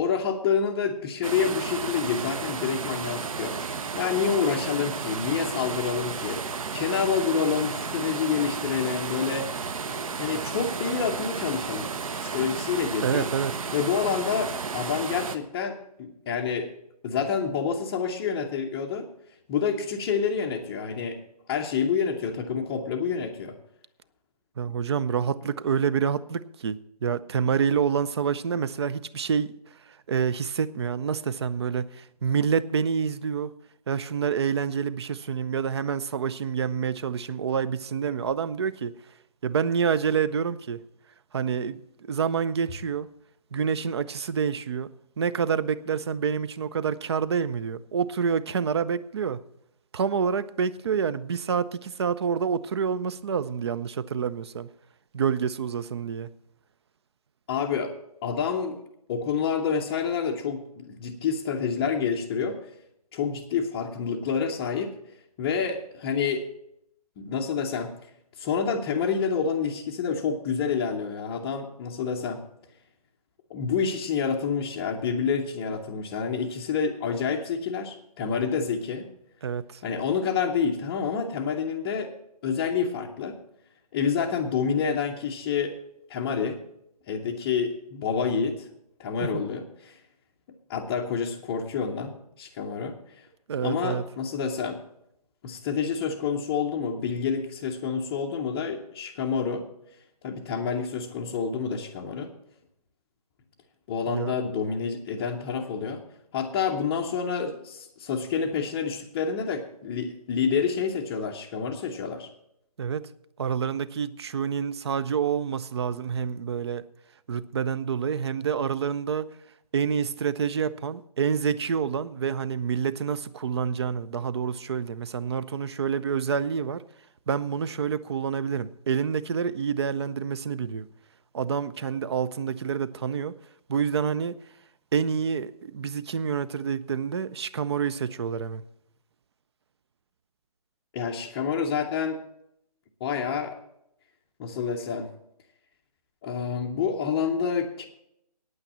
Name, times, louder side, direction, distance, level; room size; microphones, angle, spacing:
voice 1, 0.0-9.5 10.2-11.9 12.1-13.3 13.7-16.7 17.0-19.1 19.5-21.2 21.5-23.5 57.5-57.9 58.2-58.8 59.1-62.6 63.1-64.9 65.4-66.4 67.2-67.9 68.4-72.4 73.5-79.1 79.8-82.1 82.4-83.4 83.9-85.7 86.1-86.6 87.1-88.7 89.0-90.0 90.7-92.1 92.4-93.0 93.6-94.8 95.4-99.7 100.2-102.3 103.9-106.0 106.3-112.3 140.9-142.2 143.0-143.6 144.4-145.1 146.2-147.9, left 6 dB, 15° left, 0.6 m, -28 dB
sound 1, 1.2-15.4, right 5 dB, 60° right, 0.9 m, -33 dB
voice 2, 13.0-13.6 24.6-29.5 30.1-33.5 33.9-38.9 39.4-40.8 41.3-43.1 43.5-49.4 49.9-54.7 55.1-56.3 79.4-79.8 89.2-89.3 93.5-94.1 104.1-104.3 112.8-113.1 113.4-116.9 117.3-119.3 119.7-126.8 127.3-130.9 131.3-133.3 133.7-134.4 134.9-138.6, right 7 dB, 45° right, 0.5 m, -27 dB
9.2 x 8.8 x 7.3 m
hypercardioid pair, 155°, 20 cm